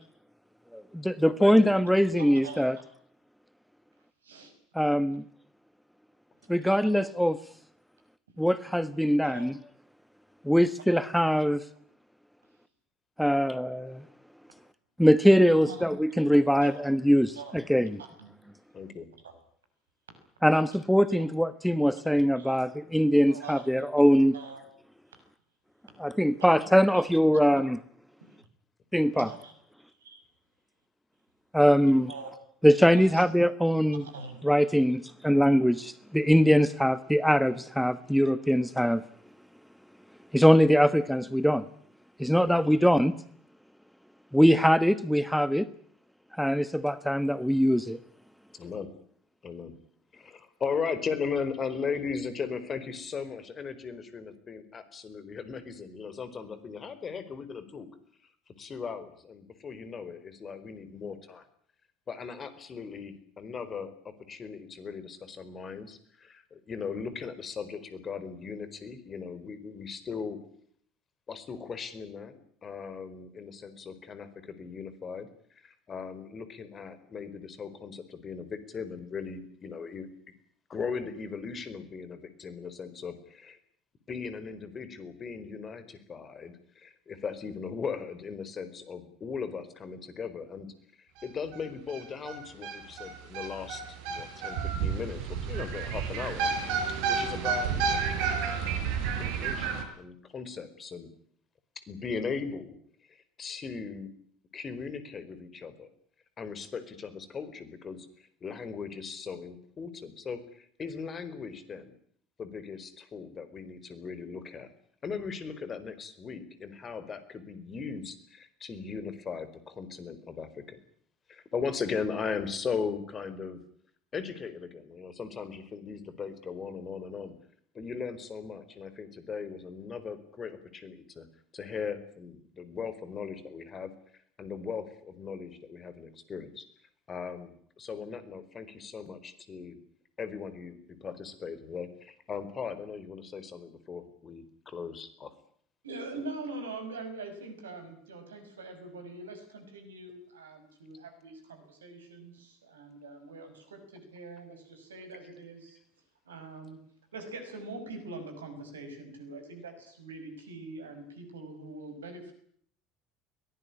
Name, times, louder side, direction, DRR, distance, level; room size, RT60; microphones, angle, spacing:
voice 1, 0.7-2.8 4.7-5.2 6.5-7.4 8.4-9.5 10.4-11.6 13.2-14.0 15.0-18.0 20.4-24.3 26.0-27.8 28.9-29.3 31.5-32.1 32.6-34.0 34.4-39.0 40.3-41.6 42.2-43.1 44.3-45.7 46.4-48.0, equal, ahead, 15 dB, 1.2 m, -22 dB
voice 2, 1.2-1.7 18.7-19.1 42.4-42.6 48.5-48.9 49.4-49.7 50.1-57.9 58.6-61.4 62.1-70.4 71.3-75.3 75.6-80.1 80.7-83.6 84.1-90.7 91.0-96.5 96.8-101.1 101.9-102.8 103.1-104.1 104.5-105.9 106.4-108.1 108.4-111.9 112.4-114.7 115.0-120.8 121.3-123.6 124.1-127.3 127.7-131.3 131.5-133.9 134.4-136.6 137.1-139.8 140.2-145.3, left 5 dB, 35° left, 13 dB, 4.6 m, -38 dB
voice 3, 2.2-2.7 4.2-4.5 6.7-6.8 9.2-9.4 15.7-15.9 16.3-16.7 17.4-17.6 18.2-18.3 22.4-22.6 23.3-23.6 24.3-24.7 25.1-25.2 26.4-26.6 26.9-27.0 29.3-29.5 30.0-30.2 32.1-32.4 32.9-33.4 33.9-34.4 145.8-155.8 156.3-156.8 157.1-162.3, right 3 dB, 85° right, 8 dB, 5.9 m, -43 dB
sound 1, 91.2-91.3 91.5-91.6 91.9-99.8, right 6 dB, 65° right, 5.7 m, -31 dB
23.0 x 18.5 x 10.0 m, 0.63 s
hypercardioid pair, 65°, 0 cm